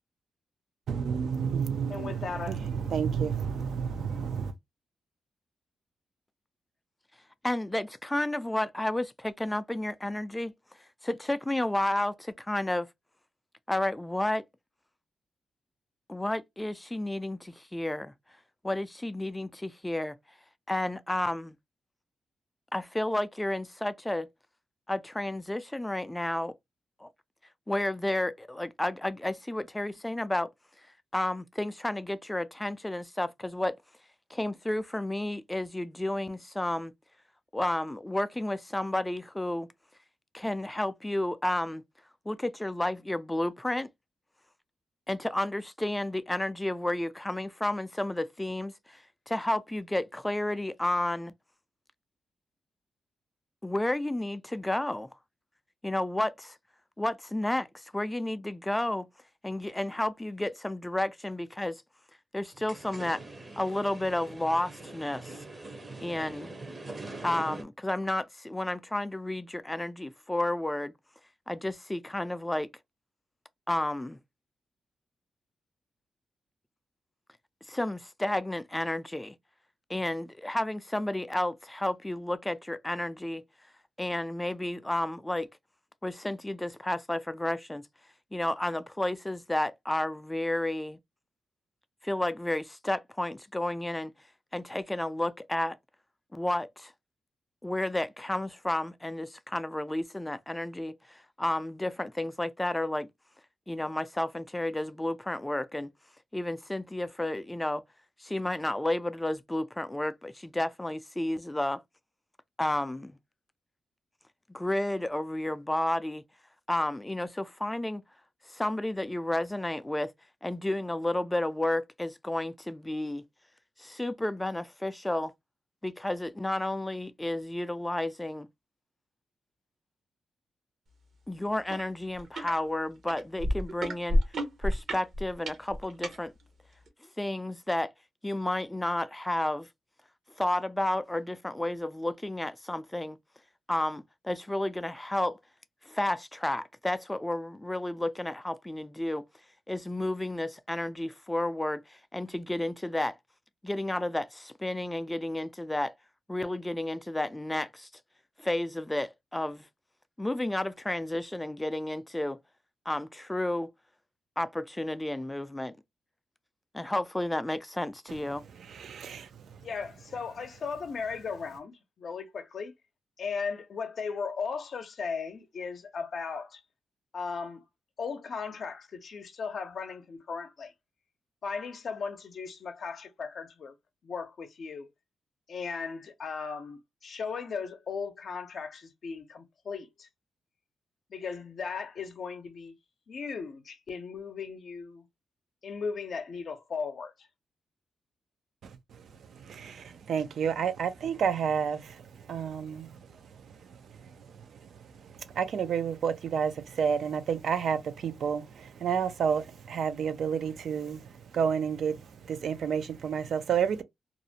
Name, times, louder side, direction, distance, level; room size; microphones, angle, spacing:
voice 1, 0.9-4.5 168.6-169.6 198.6-213.8, right 7 dB, 75° right, 0.4 m, -31 dB
voice 2, 1.9-2.8 169.6-172.7 173.2-176.6 177.1-177.6 178.0-180.7 181.4-183.7 184.0-184.9 185.5-190.1 191.1-192.7 193.1-195.0 195.6-197.3, left 5 dB, 60° left, 0.5 m, -37 dB
voice 3, 7.4-10.5 11.0-12.9 13.7-14.4 16.1-18.1 18.6-20.2 20.7-21.5 22.7-24.3 24.9-26.5 27.0-27.1 27.7-30.5 31.1-33.8 34.3-36.9 37.5-39.7 40.3-41.8 42.3-43.9 45.1-51.3 53.6-55.1 55.8-56.6 57.0-59.1 59.4-61.8 62.3-63.2 63.6-65.3 66.0-66.5 67.2-70.9 71.5-72.7 73.7-74.2 77.7-79.4 79.9-83.4 84.0-85.5 86.0-87.8 88.3-91.0 92.0-94.1 94.5-95.8 96.3-96.9 97.6-103.1 103.7-105.9 106.3-107.8 108.2-111.8 112.6-113.2 114.5-116.2 116.7-118.0 118.5-120.1 120.4-123.3 123.8-125.3 125.8-128.5 131.3-134.2 134.6-136.3 137.2-137.9 138.2-139.7 140.4-143.2 143.7-145.4 145.9-149.3 149.7-153.2 153.6-155.9 156.3-157.9 158.4-159.6 160.2-162.4 162.9-163.7 164.4-165.7 166.7-168.4, left 1 dB, 10° left, 0.3 m, -31 dB
sound 1, 62.5-67.6, right 2 dB, 25° right, 0.6 m, -43 dB
sound 2, 131.7-131.8 132.2-132.5 133.1-136.2 136.9-137.0, equal, 60° right, 0.8 m, -29 dB
2.5 x 2.1 x 2.7 m
cardioid pair, 100°, 0 cm